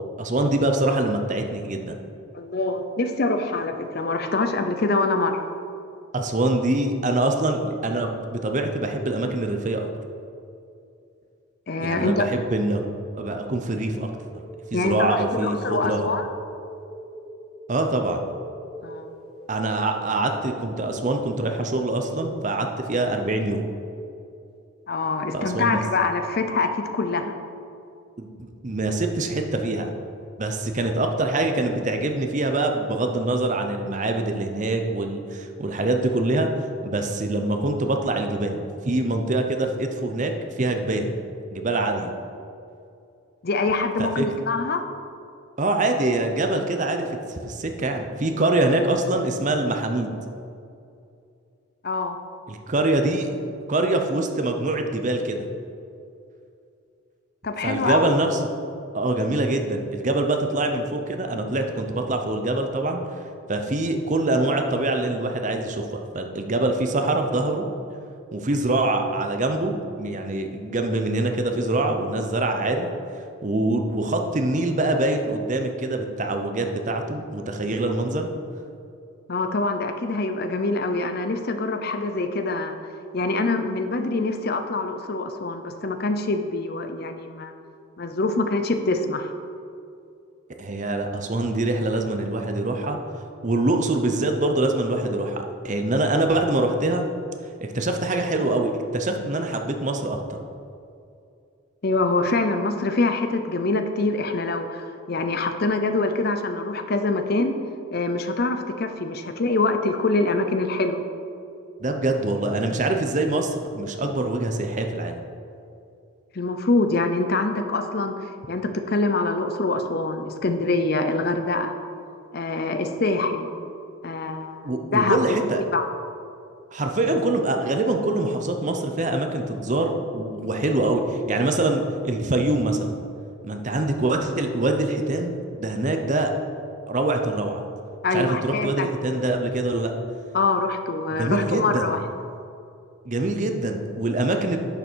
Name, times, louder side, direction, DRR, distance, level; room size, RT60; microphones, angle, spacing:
voice 1, 0.2-2.0 6.1-9.9 11.8-12.8 13.1-14.1 14.7-16.1 17.7-18.2 19.5-23.6 25.3-25.8 28.2-29.9 30.4-36.5 36.8-40.3 40.6-41.1 41.5-42.1 44.0-44.3 45.6-50.1 52.5-53.3 53.7-55.5 57.6-58.4 58.9-63.0 63.5-67.6 68.3-72.9 73.4-78.3 90.6-93.0 93.4-97.0 97.7-100.2 111.8-115.2 124.6-125.6 126.7-133.0 133.4-135.3 135.6-136.3 136.9-137.6 138.1-139.9 141.1-141.9 143.1-144.6, right 2 dB, 35° right, 4 dB, 0.7 m, -24 dB
voice 2, 2.3-5.4 11.7-12.3 14.7-16.3 18.8-19.1 24.9-27.3 43.4-44.8 51.8-52.2 57.4-58.1 79.3-82.8 83.1-87.5 88.0-89.3 101.8-107.6 107.9-111.0 116.3-118.1 118.5-121.7 122.3-123.5 124.0-125.2 125.5-125.9 138.0-138.9 140.3-142.0, left 3 dB, 45° left, 7 dB, 0.6 m, -24 dB
sound 1, 14.1-20.6, right 1 dB, ahead, 1.3 m, -42 dB
10.5 x 6.8 x 4.6 m, 2.5 s
head